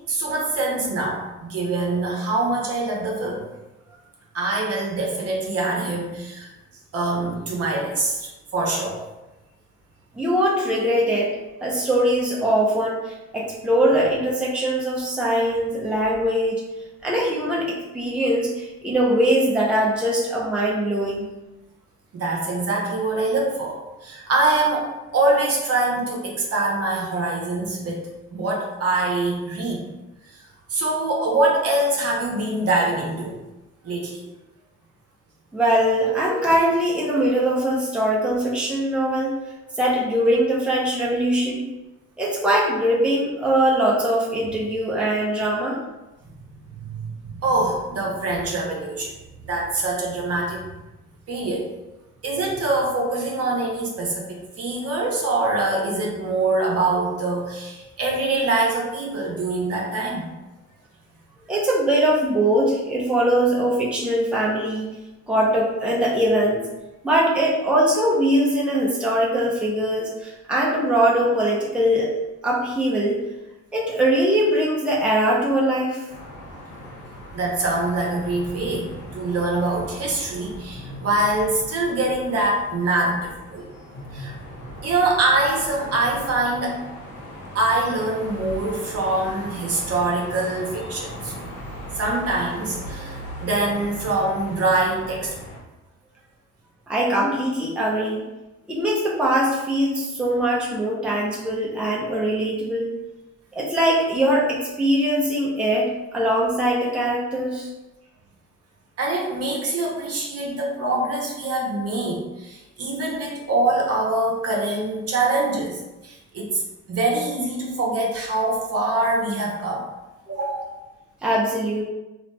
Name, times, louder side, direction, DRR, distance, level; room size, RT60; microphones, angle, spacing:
voice 1, 0.1-3.4 4.3-6.5 6.9-9.0 22.1-29.8 30.3-33.4 33.8-34.2 46.7-49.1 49.4-50.6 51.3-51.7 52.2-60.3 77.3-83.6 84.1-84.3 84.8-86.8 87.5-91.3 91.9-95.3 109.0-116.6 116.9-119.8 120.3-120.8, right 2 dB, 55° right, -2 dB, 0.7 m, -24 dB
voice 2, 10.1-11.4 11.6-16.6 17.0-21.3 35.5-39.4 39.7-41.6 42.2-45.8 61.5-64.9 65.3-66.6 67.0-72.1 72.4-73.2 73.7-76.0 96.9-98.2 98.7-102.9 103.5-107.7 121.2-121.8, right 1 dB, 5° right, -4 dB, 0.5 m, -21 dB
sound 1, 76.1-95.6, equal, 80° left, 1.0 m, -38 dB
2.8 x 2.5 x 2.2 m, 1.0 s
cardioid pair, 90°, 30 cm